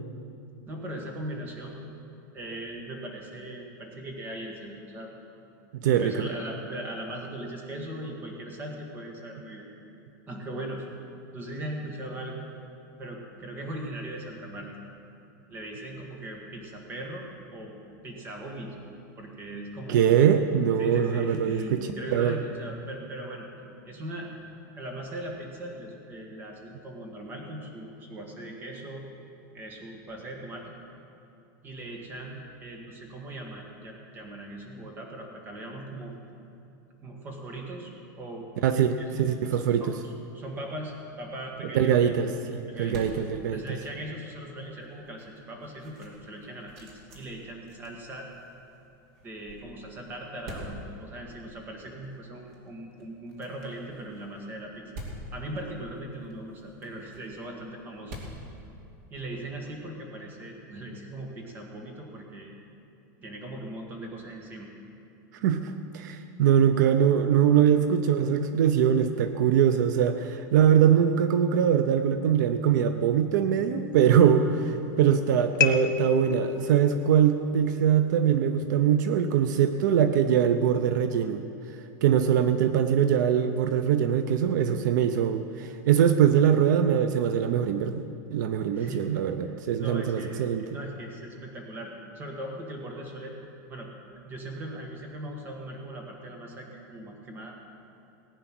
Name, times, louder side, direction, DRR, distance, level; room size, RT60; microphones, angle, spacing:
voice 1, 0.7-1.8 2.3-5.1 5.8-9.6 10.3-10.8 11.3-12.4 13.0-14.7 15.5-17.7 18.0-18.8 19.2-20.2 20.8-23.5 23.8-24.3 24.7-29.0 29.5-30.7 31.6-36.2 37.0-37.9 38.2-38.9 39.8-42.1 42.7-43.0 43.5-48.3 49.2-54.9 55.3-58.1 59.1-62.5 63.2-64.7 74.8-74.9 88.7-90.4 90.7-93.4 93.7-93.9 94.2-97.6, right 1 dB, 20° right, 1 dB, 1.7 m, -39 dB
voice 2, 5.8-6.3 19.9-22.4 38.6-40.0 41.7-43.8 65.4-81.4 82.0-88.0 88.3-90.7, right 8 dB, 65° right, 9 dB, 0.7 m, -23 dB
sound 1, 41.3-59.4, equal, 50° right, 2.8 m, -48 dB
sound 2, 73.7-75.1 75.6-78.3, left 11 dB, 90° left, 1.3 m, -32 dB
19.0 x 9.3 x 6.2 m, 2.7 s
supercardioid pair, 175°, 10 cm